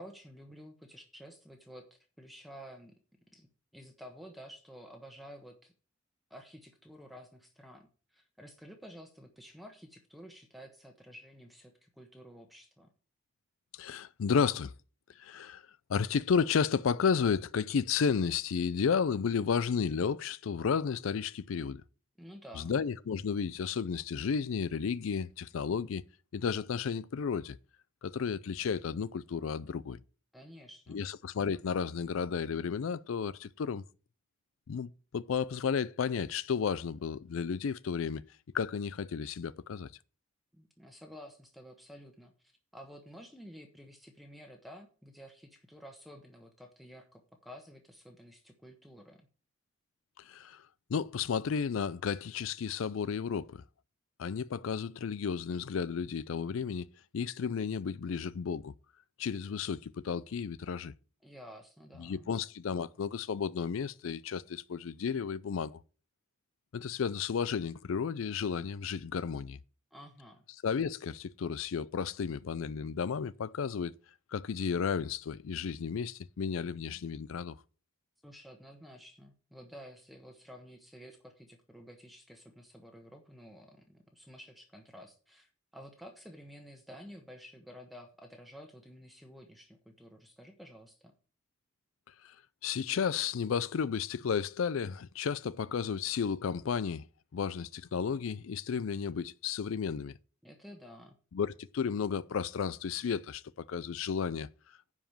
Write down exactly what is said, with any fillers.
Очень люблю путешествовать, вот, плюща, м, из-за того, да, что обожаю вот архитектуру разных стран. Расскажи, пожалуйста, вот почему архитектура считается отражением все-таки культуры общества? Здравствуй. Архитектура часто показывает, какие ценности и идеалы были важны для общества в разные исторические периоды. Ну В да, зданиях можно увидеть особенности жизни, религии, технологий и даже отношения к природе, которые отличают одну культуру от другой. конечно. Если посмотреть на разные города или времена, то архитектура м, по- по- позволяет понять, что важно было для людей в то время и как они хотели себя показать. Я согласна с тобой абсолютно. А вот можно ли привести примеры, да, где архитектура особенно вот как-то ярко показывает особенности культуры? Но посмотри на готические соборы Европы. Они показывают религиозные взгляды людей того времени и их стремление быть ближе к Богу через высокие потолки и витражи. Ясно, В да. японских домах много свободного места и часто используют дерево и бумагу. Это связано с уважением к природе и желанием жить в гармонии. Ага. Советская архитектура с ее простыми панельными домами показывает, как идеи равенства и жизни вместе меняли внешний вид городов. Слушай, однозначно. Вот да, если вот сравнить советскую архитектуру, готический, особенно собор Европы, ну, м, сумасшедший контраст. А вот как современные здания в больших городах отражают вот именно сегодняшнюю культуру? Расскажи, пожалуйста. Сейчас небоскребы из стекла и стали часто показывают силу компаний, важность технологий и стремление быть современными. Это да. В архитектуре много пространства и света, что показывает желание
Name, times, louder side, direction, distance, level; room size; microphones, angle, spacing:
voice 1, 0.0-2.9 3.3-5.7 6.3-12.9 22.2-22.8 30.3-31.0 40.5-49.2 61.2-62.3 69.9-70.5 78.2-91.1 100.4-101.1, equal, ahead, 1.2 m, -52 dB
voice 2, 13.7-14.7 15.2-15.6 15.9-21.8 22.6-26.0 26.3-27.6 28.0-30.0 30.9-33.8 34.7-38.2 38.5-39.9 50.2-50.6 50.9-53.6 54.2-56.9 57.1-58.7 59.2-60.9 62.0-65.8 66.7-69.6 70.6-73.9 74.3-77.6 92.2-92.4 92.6-97.1 97.3-100.1 101.3-104.5, left 6 dB, 75° left, 0.4 m, -33 dB
10.5 x 5.0 x 7.4 m
head